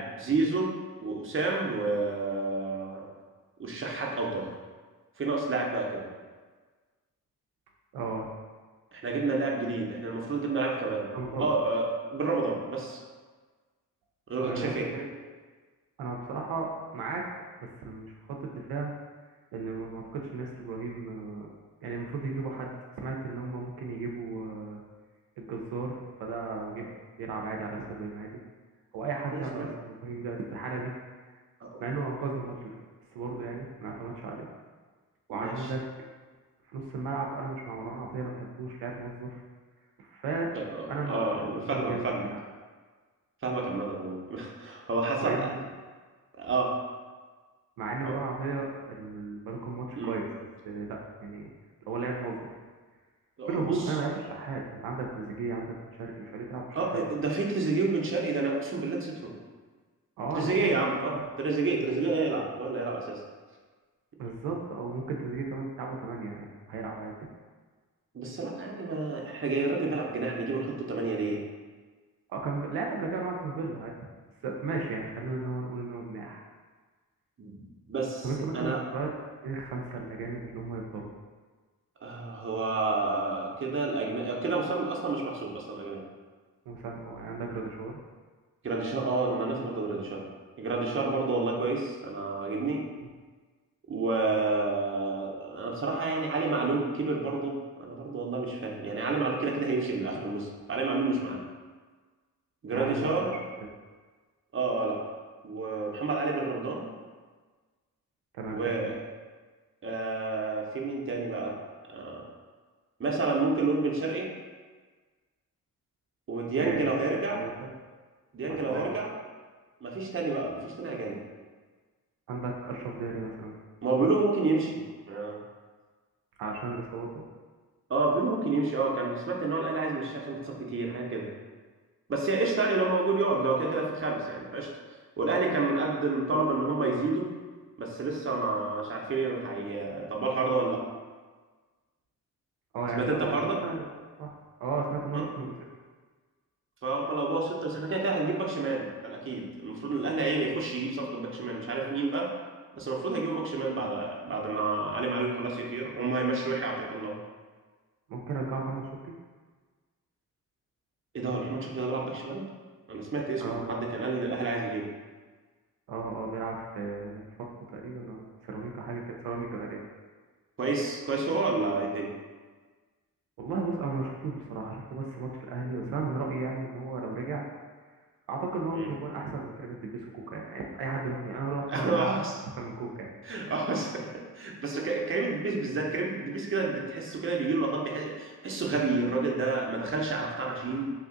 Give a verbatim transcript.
زيزو وأسام و... والشحات أو طاهر. في ناقص لاعب بقى كده. اه احنا جبنا لاعب جديد، احنا المفروض جبنا لاعب كمان. اه رمضان. آه، بن رمضان بس. غير شايف انا ايه؟ انا بصراحه معاك، بس مش في خط الدفاع، لان ما ما اعتقدش ان ياسر ابراهيم آه، يعني المفروض يجيبوا حد. سمعت ان هم ممكن يجيبوا آه، الجزار، فده ممكن يلعب عادي على ياسر ابراهيم عادي، او اي حد انا يلعب على سمعت. ياسر ابراهيم دلوقتي في الحاله دي، مع آه، انه انقذنا الماتش اللي فات، بس برضه يعني ما نعتمدش عليه. ماشي. وعندك في نص الملعب، انا مش مع مروان عطيه، ما بحبوش، لاعب موظف. فانا مع اه فاهمك مرتجى فاهمك يعني. فاهمك عامة والله. هو مع حصل. ان اه مع ان مروان عطيه ال- بقاله كام ماتش مم. كويس، بس لا يعني اللي هو لاعب موظف. في الهجوم انا ما بص. بحبش الشحات. انت عندك تريزيجيه، عندك بن شرقي، مش ليه تلعب اه بالشحات؟ ده في تريزيجيه وبن شرقي، ده انا اقسم بالله نسيتهم. اه اللي تريزيجيه هو يا عم، اه تريزيجيه تريزيجيه هيلعب، هو اللي هيلعب اساسا. بالظبط، او ممكن تريزيجيه كمان تلعبه ثمانية، هيلعب عادي. بس لا يا عم، ما احنا جايين راجل بيلعب جناح نجيبه نحطه ثمانية ليه؟ اه كان ب- لعب قبل كده مع استون فيلا عادي، بس ماشي يعني، خلينا إن هو نقول ان هو جناح. طب بس انت مثلا انا رايك مين الخمسه الاجانب اللي هم يفضلوا؟ آه، هو كده الاجنبي كده وسام اصلا مش محسوب اصلا اجنبي. وسام اه، يعني عندك جراديشار. جراديشار، اه انا ناسي برضه جراديشار. جراديشار برضه والله كويس، انا عاجبني. و انا بصراحه يعني علي معلول كبر برضه، انا برضه والله مش فاهم يعني. علي معلول كده كده هيمشي لاخر الموسم، فعلي معلول مش معانا. يعني لا انا جراديشار. مش شايف. اه لا. ومحمد علي بن رمضان. تمام ماشي. و آه في مين تاني بقى؟ آه مثلا ممكن نقول بن شرقي. وديانج لو ماشي هيرجع. عندك. ديانج لو اه هيرجع. مفيش تاني بقى، مفيش تاني اجانب. عندك اشرف داري مثلا. ما هو بيقولوا ممكن يمشي اه. علشان الاصابات وكده. آه، بيقولوا ممكن يمشي، اه كان سمعت ان هو الاهلي عايز يمشيه عشان بيتصاب كتير حاجه كده. بس هي قشطه يعني، لو موجود يقعد، لو كده كده في خامس يعني فقشطه. والاهلي كان قدم طلب ان هم يزيدوا. بس لسه ما مش عارفين هيطبقوا الحوار ده ولا لا. اه يعني سمعت انت الحوار ده؟ اتمنى يبقى صح. اه سمعت ان هم اه. ممكن يبقوا ستة. فهم لو بقوا ستة، بس احنا كده كده هنجيب باك شمال، ده الاكيد. المفروض ان الاهلي هيخش يجيب صفقه باك شمال، مش عارف مين بقى. بس المفروض هيجيبوا باك شمال بعد بعد ما علي معلول خلاص يطير، هم هيمشوا يحيى عطية الله. ممكن يرجعوا محمد شكري. ايه ده؟ هو محمد شكري ده بيلعب باك شمال؟ انا سمعت اسمه، اه حد كان قال لي ان الاهلي عايز يجيبه. اه اه بيلعب في فاركو تقريبا، او سيراميكا، حاجه كده، سيراميكا غالبا. كويس كويس هو ولا ايه الدنيا؟ والله بص، انا ما شفتوش بصراحه، شفته بس ماتش الاهلي، بس انا من رايي يعني ان هو لو رجع، اعتقد ان هو ممكن يكون احسن من كريم الدبيس وكوكا. يعني اي حد ممكن، يعني انا رايي اه يلعب بس. احسن من كوكا يعني. اه بس. بس ك- كريم الدبيس بالذات، كريم الدبيس كده بتحسه كده بيجي له لقطات، بيحس بيحسه غبي الراجل ده، ما دخلش على قطاع ناشئين.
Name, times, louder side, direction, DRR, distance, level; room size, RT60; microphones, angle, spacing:
voice 1, 0.0-3.1 3.6-4.5 5.2-6.0 8.9-11.1 11.4-13.0 14.3-14.9 29.3-29.7 31.6-31.7 35.3-35.7 40.5-42.3 43.4-45.5 46.4-46.7 48.0-48.1 50.0-50.1 53.4-53.7 56.7-59.3 60.3-63.2 68.1-71.4 77.4-77.5 77.9-78.8 82.0-86.0 88.6-90.2 90.6-92.8 93.9-101.4 102.6-103.4 104.5-105.0 105.4-106.9 108.5-109.0 109.8-111.6 111.9-112.2 113.0-114.3 116.3-117.4 118.3-119.1 119.8-121.2 123.8-124.8 125.1-125.4 127.9-131.3 132.1-134.7 135.2-137.3 137.8-140.8 142.9-143.6 145.1-145.3 146.8-152.3 152.7-157.2 161.1-162.5 162.9-163.4 163.7-164.9 170.6-172.1 178.7-178.9 181.7-182.3 183.2-184.1 184.4-190.9, right 3 dB, 35° right, 0 dB, 0.7 m, -29 dB
voice 2, 7.9-8.3 11.1-11.5 14.4-15.1 16.0-17.2 17.6-18.1 18.4-18.9 19.5-21.5 21.8-24.8 25.4-26.9 27.2-28.3 28.9-30.9 31.8-32.8 33.1-34.5 35.3-35.8 36.7-39.4 40.0-40.5 40.9-42.4 45.2-45.6 47.8-50.3 50.6-51.5 51.9-52.6 53.5-57.0 60.2-60.9 64.2-67.3 72.3-73.9 74.4-76.4 78.2-79.1 79.4-81.1 86.7-88.0 92.9-93.1 102.7-103.2 108.3-108.9 116.6-117.7 118.6-118.9 122.3-123.6 126.4-127.2 142.7-143.4 143.6-143.9 144.2-144.3 144.6-145.5 158.1-159.1 163.4-163.8 165.9-169.8 173.4-177.4 178.3-182.1 182.4-183.1, right 4 dB, 85° right, 0 dB, 0.5 m, -35 dB
2.8 x 2.4 x 3.7 m, 1.4 s
supercardioid pair, 50°, 36 cm